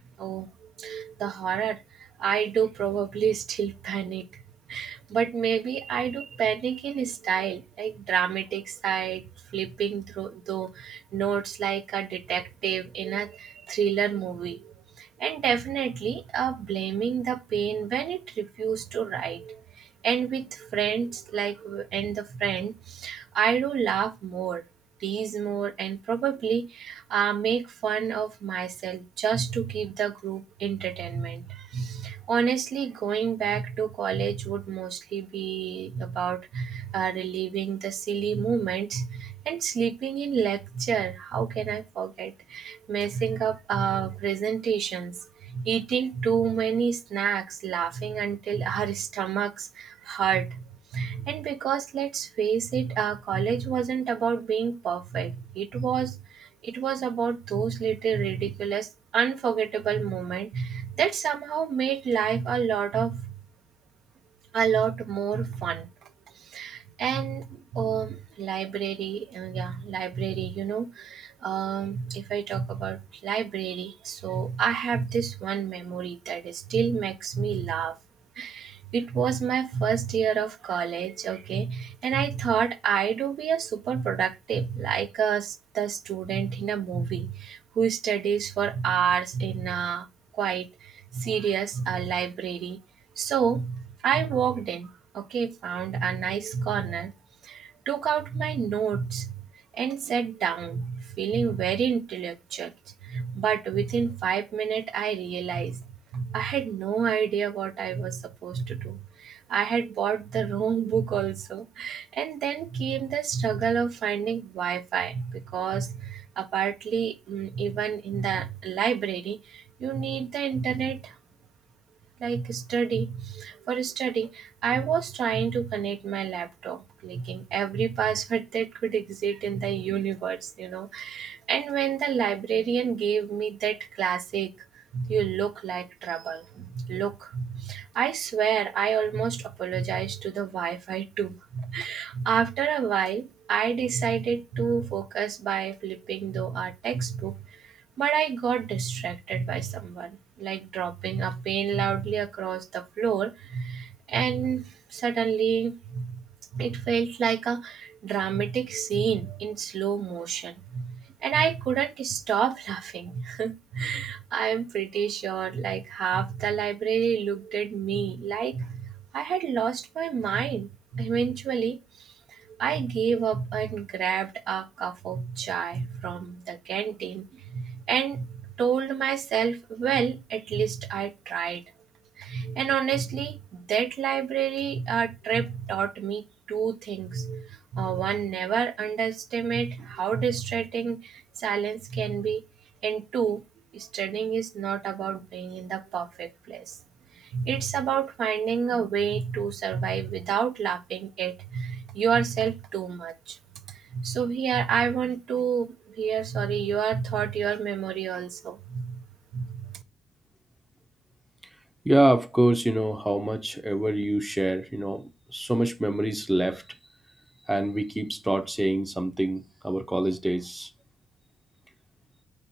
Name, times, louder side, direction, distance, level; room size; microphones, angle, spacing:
voice 1, 0.2-4.4 4.7-24.6 25.0-50.6 50.9-63.4 64.5-65.9 66.3-78.0 78.4-90.1 90.3-92.8 93.2-97.1 97.4-99.4 99.7-102.7 103.0-105.8 106.1-121.2 122.2-156.2 156.5-168.9 169.1-178.3 178.6-181.6 182.2-192.4 192.8-193.4 193.7-196.8 197.2-203.4 203.7-209.0 209.3-209.8, right 7 dB, 70° right, 0.5 m, -29 dB
voice 2, 211.8-216.8 217.5-220.7, right 1 dB, 10° right, 0.5 m, -26 dB
4.4 x 4.2 x 2.6 m
cardioid pair, 90°, 0 cm